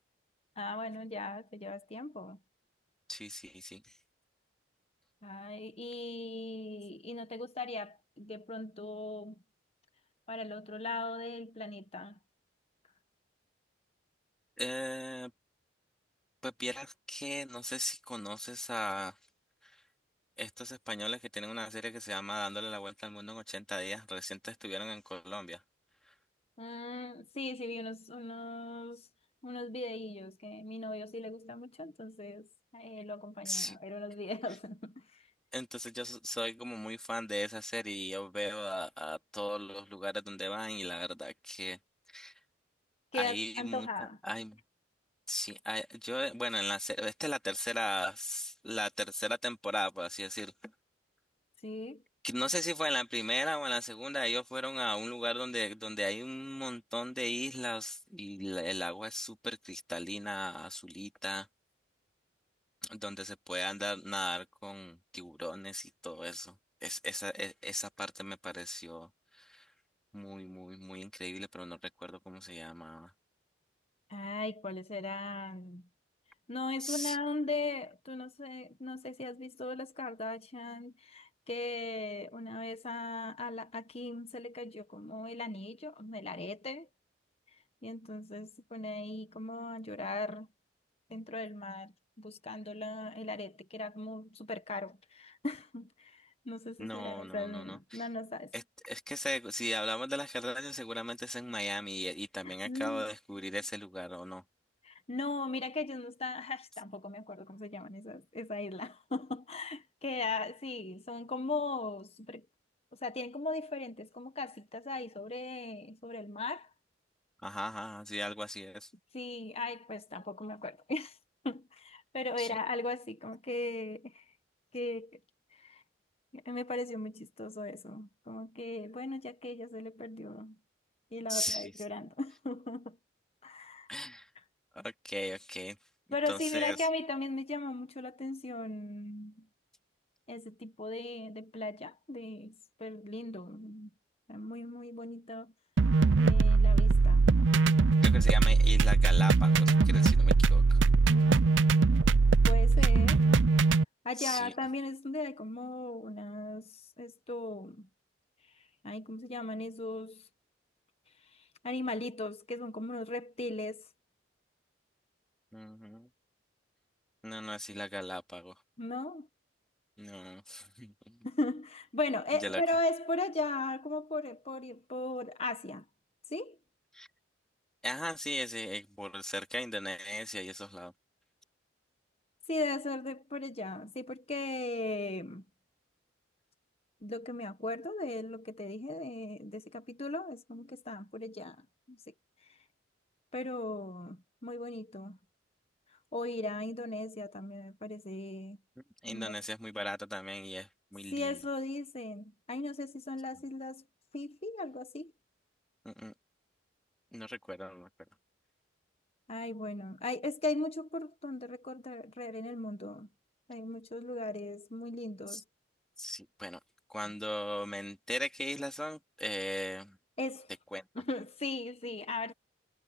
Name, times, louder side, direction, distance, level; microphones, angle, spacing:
voice 1, 0.6-2.4 5.2-9.4 10.3-12.2 26.6-29.1 29.4-32.5 32.7-35.0 43.1-44.2 51.6-52.0 74.1-75.8 76.5-86.9 87.8-90.5 91.1-91.9 92.2-98.5 102.4-103.0 104.8-112.4 113.0-116.7 119.1-121.1 121.4-124.2 124.7-125.2 125.5-125.8 126.3-130.6 131.1-133.0 133.4-133.9 136.1-139.5 140.3-143.9 144.3-145.5 146.2-147.2 152.4-153.2 154.0-157.9 158.8-160.2 161.6-163.8 168.8-169.3 171.2-175.8 176.3-176.6 182.5-185.4 187.0-191.6 191.9-192.0 193.3-195.2 196.1-198.6 199.1-199.4 201.1-203.8 204.1-205.1 209.3-213.1 213.5-215.4 220.2-220.5 220.9-222.3, left 2 dB, 30° left, 1.4 m, -38 dB
voice 2, 3.1-3.8 14.6-15.3 16.4-19.1 20.4-25.6 33.4-33.8 35.5-41.8 42.1-42.3 43.1-43.9 44.2-44.6 45.3-50.5 52.2-61.5 62.8-66.5 66.8-69.1 69.4-69.6 70.1-73.1 76.8-77.2 96.8-98.0 98.5-104.4 117.4-118.9 122.4-122.5 131.3-131.7 133.9-134.3 134.8-135.8 136.3-136.9 148.0-150.8 154.2-154.5 165.5-166.1 167.2-168.5 170.0-171.2 172.4-172.6 176.9-177.1 177.8-180.9 199.0-201.4 205.8-206.1 207.1-207.9 215.3-215.4 216.0-216.6 216.9-220.0 220.7-220.8, equal, 5° left, 2.5 m, -38 dB
sound 1, 145.8-153.8, right 4 dB, 70° right, 0.5 m, -22 dB
head